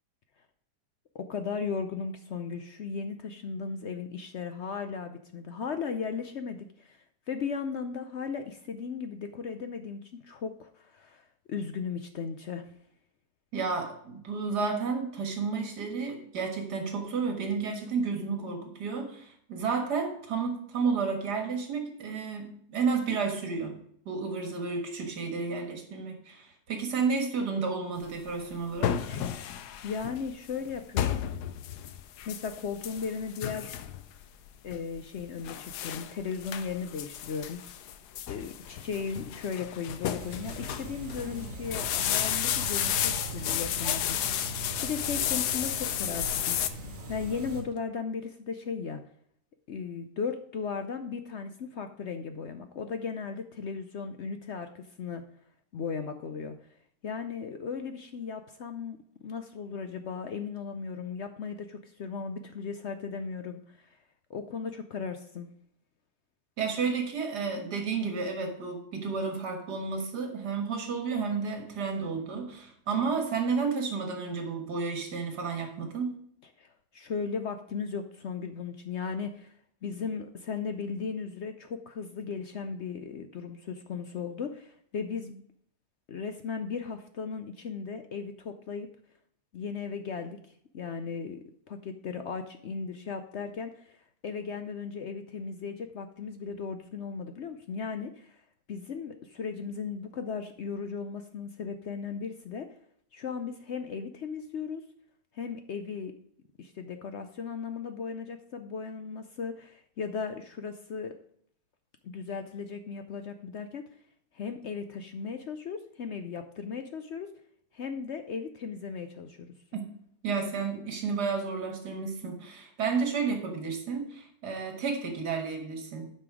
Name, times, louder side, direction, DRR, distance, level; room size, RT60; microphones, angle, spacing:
voice 1, 1.1-12.7 29.1-29.2 29.8-31.2 32.3-33.8 34.6-37.6 38.3-44.2 44.4-49.0 49.7-55.2 55.7-56.6 57.0-63.9 64.3-65.5 76.6-79.5 79.8-85.4 86.1-88.9 89.5-90.4 90.7-91.4 91.7-94.0 94.2-98.4 98.7-102.7 103.1-104.8 105.3-106.1 106.6-111.2 112.0-113.8 114.3-117.3 117.7-119.5, left 5 dB, 60° left, 8 dB, 0.7 m, -36 dB
voice 2, 13.5-23.8 24.1-29.0 66.6-76.2 119.7-119.8 120.2-126.1, right 5 dB, 85° right, 3 dB, 2.1 m, -31 dB
sound 1, 28.0-46.7, left 11 dB, 80° left, 1.2 m, -32 dB
sound 2, 40.2-47.6, right 2 dB, 70° right, 2.4 m, -40 dB
9.3 x 5.7 x 4.8 m, 0.67 s
omnidirectional pair, 1.7 m